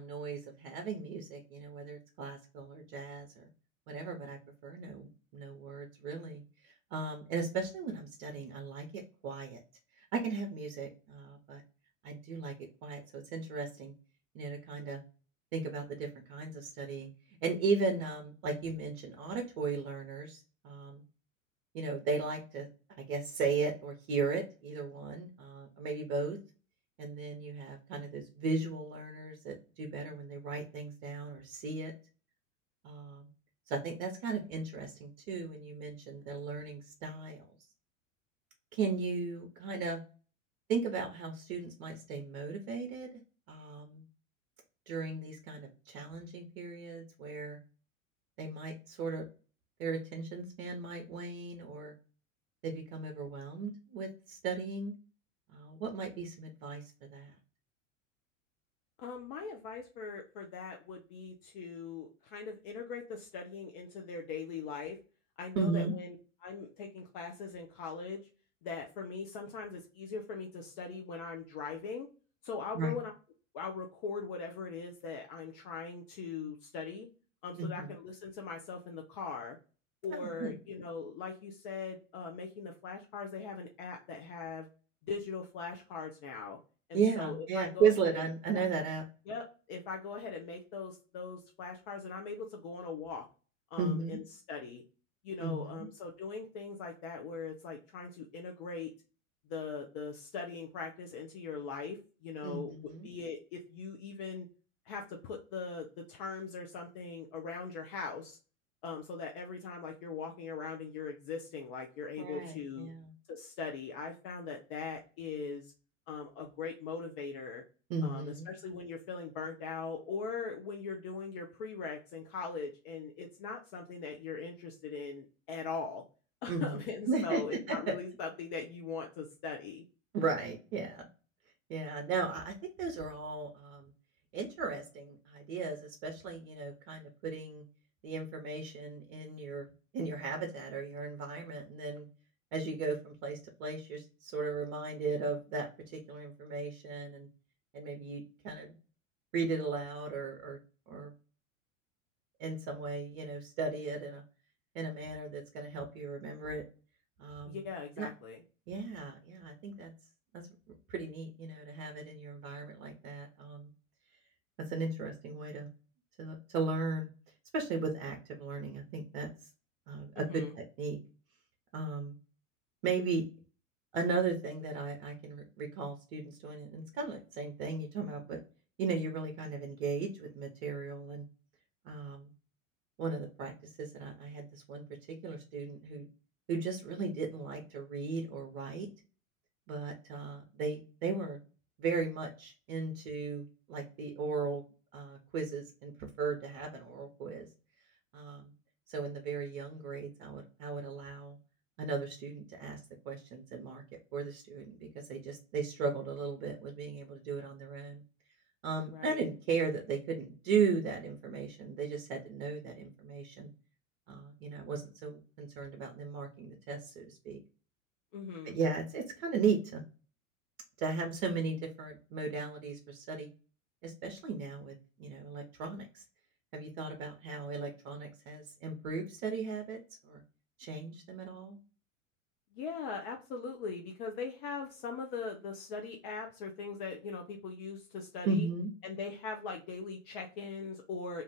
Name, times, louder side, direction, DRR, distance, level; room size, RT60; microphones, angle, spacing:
voice 1, 0.0-3.5 3.9-9.6 10.1-11.6 12.0-12.5 12.8-13.9 14.3-15.0 15.5-17.1 17.4-21.0 21.7-22.7 23.0-26.4 27.0-31.9 32.8-33.3 33.7-37.5 38.7-40.0 40.7-43.1 43.5-44.0 44.9-47.6 48.4-49.3 49.8-51.9 52.6-54.9 55.5-56.8 57.1-57.3 65.6-65.9 72.7-73.0 77.6-77.9 80.1-80.5 86.9-89.0 93.8-94.2 95.4-95.9 102.4-103.1 112.2-113.1 117.9-118.5 126.5-126.8 127.1-127.4 127.7-128.0 130.1-131.1 131.7-133.9 134.3-137.6 138.0-139.7 139.9-142.1 142.5-147.3 147.7-148.7 149.3-150.6 150.9-151.1 152.4-154.2 154.7-156.6 157.2-157.6 158.0-158.1 158.7-159.9 160.3-163.7 164.6-165.7 166.2-167.1 167.5-169.3 169.9-171.0 171.7-172.1 172.8-173.2 173.9-178.4 178.8-181.2 181.8-182.3 183.0-183.5 183.8-184.8 185.2-186.1 186.5-188.9 189.7-191.4 191.8-194.6 194.9-197.5 198.1-198.5 198.9-201.4 201.8-202.8 203.0-203.8 204.1-204.8 205.1-208.0 208.6-213.5 214.1-217.4 218.4-219.8 220.8-223.3 223.8-226.0 226.5-230.2 230.6-231.6 238.3-238.7, right 4 dB, 45° right, 3 dB, 0.7 m, -36 dB
voice 2, 59.0-65.0 65.4-66.1 66.4-68.3 68.6-72.1 72.4-73.1 73.5-77.1 77.4-79.6 80.0-84.7 85.0-86.6 86.9-88.2 88.5-88.6 89.3-93.3 93.7-94.2 94.5-94.8 95.2-98.9 99.5-104.5 104.9-108.4 108.8-112.9 113.3-115.7 116.1-117.6 118.0-126.0 126.4-129.8 157.5-158.4 170.2-170.5 208.9-209.2 218.1-218.6 232.5-238.5 238.8-241.2, left 5 dB, 40° left, 2 dB, 0.6 m, -41 dB
2.7 x 2.4 x 3.6 m, 0.34 s
figure-of-eight pair, 90°, 41 cm